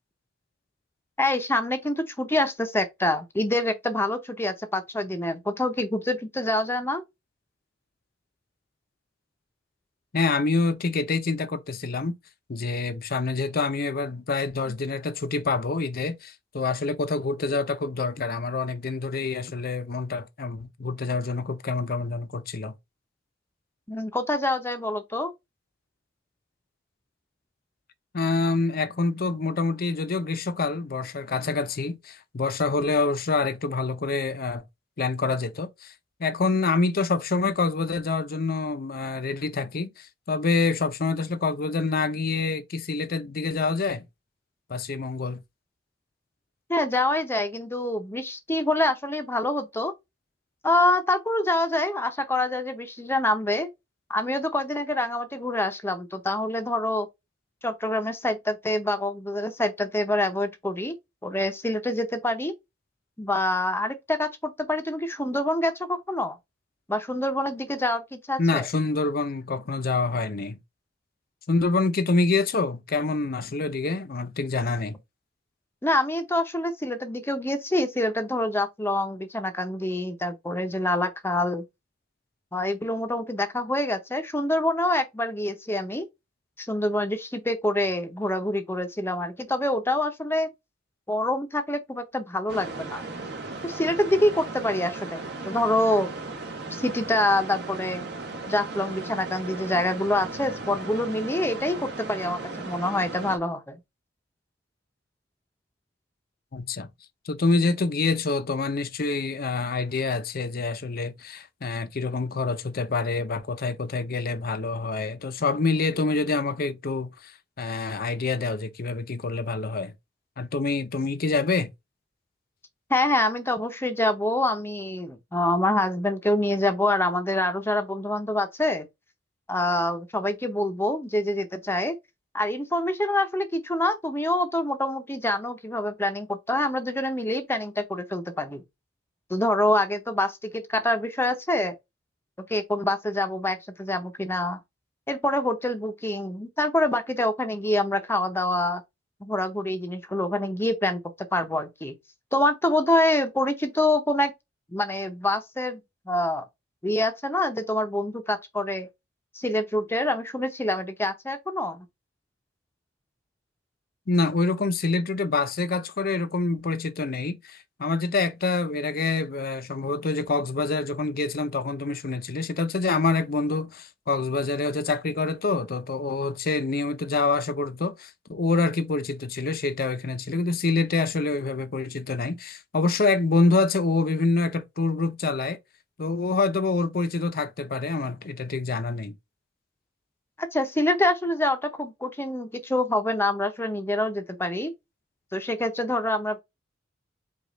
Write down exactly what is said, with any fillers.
এই সামনে কিন্তু ছুটি আসতেছে একটা, ঈদের একটা ভালো ছুটি আছে পাঁচ ছয় দিনের। কোথাও কি ঘুরতে টুরতে যাওয়া যায় না? হ্যাঁ, আমিও ঠিক এটাই চিন্তা করতেছিলাম যে সামনে যেহেতু আমিও এবার প্রায় দশ দিনের একটা ছুটি পাবো ঈদে, তো আসলে কোথাও ঘুরতে যাওয়াটা খুব দরকার। আমারও অনেকদিন ধরেই আসলে মনটা উম, ঘুরতে যাওয়ার জন্য খুব কেমন কেমন যেন করছিল। উম, কোথায় যাওয়া যায় বলো তো? আম, এখন তো মোটামুটি যদিও গ্রীষ্মকাল, বর্ষার কাছাকাছি, বর্ষা হলে অবশ্য আরেকটু ভালো করে প্ল্যান করা যেত। এখন আমি তো সবসময় কক্সবাজার যাওয়ার জন্য রেডি থাকি, তবে সবসময় তো আসলে কক্সবাজার না গিয়ে কি সিলেটের দিকে যাওয়া যায় বা শ্রীমঙ্গল? হ্যাঁ, যাওয়াই যায়, কিন্তু বৃষ্টি হলে আসলে ভালো হতো। আহ তারপরও যাওয়া যায়, আশা করা যায় যে বৃষ্টিটা নামবে। আমিও তো কয়দিন আগে রাঙামাটি ঘুরে আসলাম, তো তাহলে ধরো চট্টগ্রামের সাইডটাতে বা কক্সবাজারের সাইডটাতে এবার অ্যাভয়েড করি, করে সিলেটে যেতে পারি। বা আরেকটা কাজ করতে পারি, তুমি কি সুন্দরবন গেছো কখনো? বা সুন্দরবনের দিকে যাওয়ার কি ইচ্ছা না, আছে? সুন্দরবন কখনো যাওয়া হয়নি। সুন্দরবন কি তুমি গিয়েছো? কেমন আসলে ওদিকে আমার ঠিক জানা নেই। না, আমি তো আসলে সিলেটের দিকেও গিয়েছি। সিলেটের ধরো জাফলং, বিছানাকান্দি, তারপরে যে লালাখাল, আহ, এগুলো মোটামুটি দেখা হয়ে গেছে। সুন্দরবনেও একবার গিয়েছি আমি। সুন্দরবনে যে শিপে করে ঘোরাঘুরি করেছিলাম আর কি, তবে ওটাও আসলে গরম থাকলে খুব একটা ভালো লাগবে না। তো সিলেটের দিকেই করতে পারি আসলে। তো ধরো সিটিটা, তারপরে জাফলং, বিছানাকান্দি যে জায়গাগুলো আছে, স্পট গুলো মিলিয়ে এটাই করতে পারি। আমার কাছে মনে হয় এটা ভালো হবে। আচ্ছা, তো তুমি যেহেতু গিয়েছো, তোমার নিশ্চয়ই আইডিয়া আছে যে আসলে আহ, কিরকম খরচ হতে পারে বা কোথায় কোথায় গেলে ভালো হয়। তো সব মিলিয়ে তুমি যদি আমাকে একটু আইডিয়া দাও যে কিভাবে কি করলে ভালো হয়। আর তুমি তুমি কি যাবে? হ্যাঁ হ্যাঁ, আমি তো অবশ্যই যাব। আমি আহ, আমার হাজবেন্ডকেও নিয়ে যাব, আর আমাদের আরো যারা বন্ধু বান্ধব আছে আহ সবাইকে বলবো, যে যে যেতে চায়। আর ইনফরমেশন আসলে কিছু না, তুমিও তো মোটামুটি জানো কিভাবে প্ল্যানিং করতে হয়, আমরা দুজনে মিলেই প্ল্যানিংটা করে ফেলতে পারি। তো ধরো আগে তো বাস টিকিট কাটার বিষয় আছে, তো কে কোন বাসে যাব বা একসাথে যাবো কিনা, এরপরে হোটেল বুকিং, তারপরে বাকিটা ওখানে গিয়ে আমরা খাওয়া দাওয়া, ঘোরাঘুরি, এই জিনিসগুলো ওখানে গিয়ে প্ল্যান করতে পারবো আর কি। তোমার তো বোধহয় পরিচিত কোন এক মানে বাসের আহ ইয়ে আছে না, যে তোমার বন্ধু কাজ করে সিলেট রুটের, আমি শুনেছিলাম, এটা কি আছে এখনো? না, ওইরকম সিলেট রুটে বাসে কাজ করে এরকম পরিচিত নেই আমার। যেটা একটা এর আগে আহ, সম্ভবত ওই যে কক্সবাজার যখন গিয়েছিলাম তখন তুমি শুনেছিলে, সেটা হচ্ছে যে আমার এক বন্ধু কক্সবাজারে হচ্ছে চাকরি করে, তো তো তো ও হচ্ছে নিয়মিত যাওয়া আসা করতো। তো ওর আর কি পরিচিত ছিল, সেটা ওইখানে ছিল, কিন্তু সিলেটে আসলে ওইভাবে পরিচিত নাই। অবশ্য এক বন্ধু আছে, ও বিভিন্ন একটা ট্যুর গ্রুপ চালায়, তো ও হয়তো বা ওর পরিচিত থাকতে পারে, আমার এটা ঠিক জানা নেই। আচ্ছা, সিলেটে আসলে যাওয়াটা খুব কঠিন কিছু হবে না, আমরা আসলে নিজেরাও যেতে পারি। তো সেক্ষেত্রে ধরো আমরা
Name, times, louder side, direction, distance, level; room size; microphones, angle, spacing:
voice 1, 1.2-7.0 23.9-25.3 46.7-49.9 50.6-53.7 54.1-57.1 57.6-61.0 61.2-62.5 63.2-66.4 66.9-68.7 75.8-81.6 82.5-86.1 86.6-90.5 91.1-93.0 93.6-96.1 96.7-98.1 98.5-103.8 122.9-128.9 129.5-132.0 132.3-138.6 139.3-141.7 142.5-144.6 145.1-148.8 149.2-151.0 151.3-152.0 152.3-154.3 154.7-155.8 156.1-156.5 156.8-158.9 159.3-161.9 190.5-194.7 195.3-196.4, left 1 dB, 10° left, 0.6 m, -26 dB
voice 2, 10.1-12.1 12.5-22.7 28.1-34.6 35.0-35.9 36.2-44.0 44.7-45.4 68.4-70.6 71.5-75.0 106.5-106.9 107.3-117.3 117.6-119.9 120.4-121.7 164.1-185.6 186.0-189.1, left 3 dB, 50° left, 0.6 m, -26 dB
waterfall roars and birds chirp, 92.5-103.4, right 3 dB, 60° right, 1.2 m, -36 dB
4.9 x 2.4 x 3.9 m
head